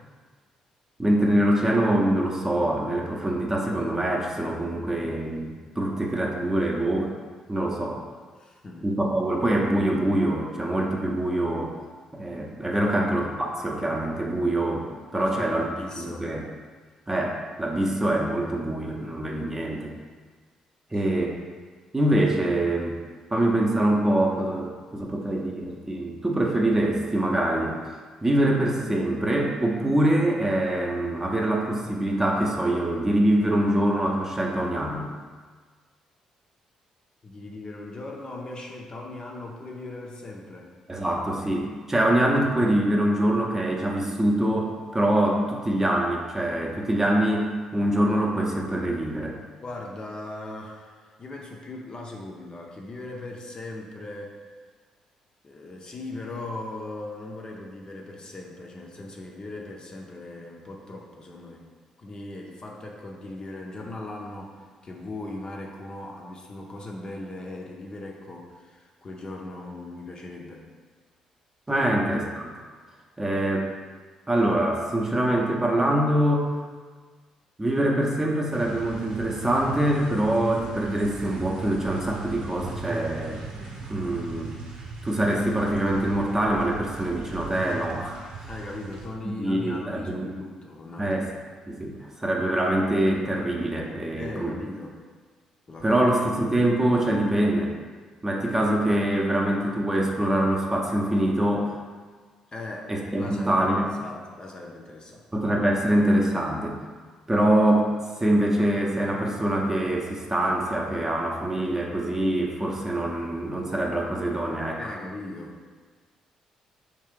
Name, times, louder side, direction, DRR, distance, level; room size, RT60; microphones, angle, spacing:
voice 1, 1.0-7.1 7.5-8.0 8.8-11.7 12.1-14.8 15.1-15.7 16.0-16.4 17.1-19.9 20.9-21.4 21.9-23.0 23.3-27.8 28.2-35.1 40.9-49.4 71.7-72.6 73.2-73.7 74.3-76.5 77.6-83.4 83.9-84.5 85.0-88.2 89.2-90.3 91.0-91.3 91.7-94.5 95.8-97.7 98.2-101.8 102.9-103.9 105.3-106.8 107.3-107.9 108.2-114.9, right 1 dB, 20° right, -1 dB, 0.6 m, -24 dB
voice 2, 8.4-8.9 12.7-12.9 15.1-16.2 20.9-21.0 37.2-40.7 49.6-54.4 55.4-61.6 62.0-70.7 71.7-71.8 88.4-91.3 94.2-94.9 95.7-96.0 102.5-103.6 104.0-105.2 114.8-115.5, left 2 dB, 35° left, -1 dB, 0.6 m, -39 dB
sound 1, 78.5-89.1, right 4 dB, 60° right, 0.7 m, -38 dB
3.5 x 2.4 x 3.6 m, 1.5 s
hypercardioid pair, 45°, 2 cm